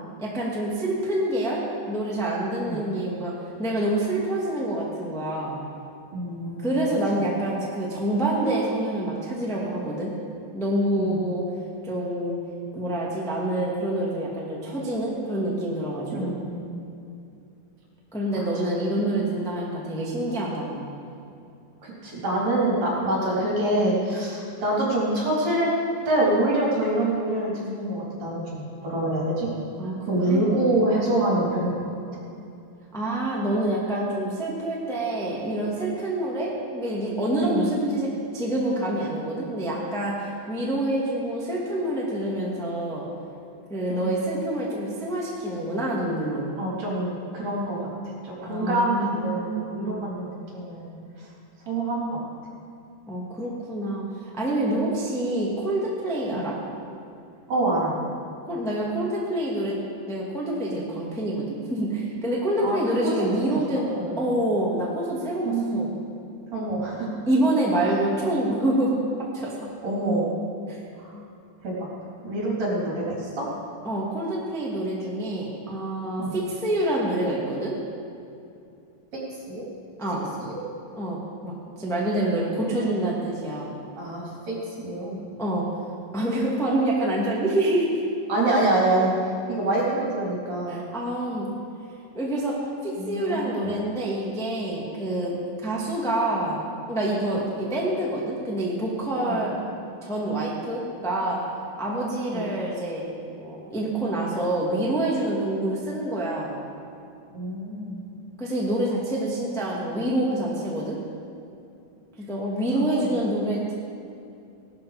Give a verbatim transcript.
약간 좀 슬픈 계열? 노래 잘 안 듣는 게 막 내가 너무 슬퍼지는 것 같은 거야. 음. 그래서 나는 약간 그 정반대의 성향을 막 찾으려고 하거든. 너무 좀 뭐라 하지? 나는 그런 노래들 약간 좀 처지는 그런 느낌 들어가지고. 음. 그런데 너는 이런 노래 듣는다 하니까 되게 신기하다. 그치. 나는 나, 맞아. 그게 나도 좀 처질 때 오히려 더 이런 노래를 듣는 것 같아. 나는 좀 뭐라 그래야 되지? 아, 그래? 울고 해소하는 편인 것 같아. 아, 너는 약간 좀 슬플 때 이런 슬픈 노래? 근데 이게 어느 정도 음. 슬픈지 지금은 감이 안 오거든? 근데 약간 위로해주고 슬픈 노래 들으면서 그 너의 슬픔을 좀 승화시키는구나, 눈물로. 어, 좀 그런 것 같아. 좀 공감받는, 위로받는 느낌을 선호하는 것 같아. 어, 그렇구나. 아니면 너 혹시 콜드플레이 알아? 어, 알아. 콜, 내가 콜드플레이 노래, 내가 콜드플레이 되게 광팬이거든. 근데 콜드플레이 아, 노래 중에 위로된, 어, 어, 나 콘서트 세 번 갔어. 어머. 이번에 말고 총 합쳐서. 어머. 대박. 위로되는 노래가 있어? 어, 콜드플레이 노래 중에 어, Fix You라는 노래가 있거든? Fix You? 어, Fix You? 어, 막, 제 말 그대로 널 고쳐준다는 뜻이야. 아, Fix You? 어. 아, 방금 약간 안 좋니? 아니, 아니, 아니, 아니. 이거 마이크로 들으니까. 아, 그래서 Fix You라는 노래인데 이게 그 가수가, 그러니까 이거 이 밴드거든? 근데 이 보컬 전 와이프가 아버지를 이제 뭐 잃고 나서 위로해주는 곡으로 쓰는 거야. 음. 그래서 이 노래 자체도 진짜 위로 그 자체거든? 그래서 어, 위로해주는 노래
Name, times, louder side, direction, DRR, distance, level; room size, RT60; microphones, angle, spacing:
voice 1, 0.2-3.3 3.6-5.6 6.6-10.1 10.5-11.4 11.8-12.3 12.7-16.3 18.1-20.9 29.8-30.7 32.9-43.0 43.7-46.5 48.4-50.0 53.1-54.0 54.3-56.5 58.4-59.7 60.1-65.9 67.3-69.0 69.3-69.6 70.7-70.8 73.8-77.8 80.0-80.2 81.0-81.5 81.8-83.7 85.4-85.6 86.1-88.0 90.7-91.5 92.1-99.6 100.0-101.4 101.8-103.1 103.4-106.6 108.4-111.0 112.2-113.7, right 1 dB, ahead, -5 dB, 1.7 m, -27 dB
voice 2, 6.1-6.8 7.1-7.2 11.0-11.2 16.1-16.7 18.3-18.4 21.8-25.7 26.0-29.5 30.1-31.9 37.4-37.7 43.9-44.0 46.6-51.3 51.7-52.3 56.3-56.4 57.5-58.0 62.6-63.1 63.9-64.2 65.4-66.0 66.5-67.2 69.8-70.3 71.0-71.1 71.6-71.9 72.2-73.5 76.2-76.3 79.1-79.2 79.5-79.6 80.4-80.5 84.0-85.2 88.3-89.1 89.5-90.8 93.0-93.7 97.3-97.4 99.2-99.4 102.3-102.5 107.3-108.0 112.7-113.2, right 1 dB, 50° right, -5 dB, 4.8 m, -26 dB
17.5 x 12.5 x 5.2 m, 2.6 s
omnidirectional pair, 3.9 m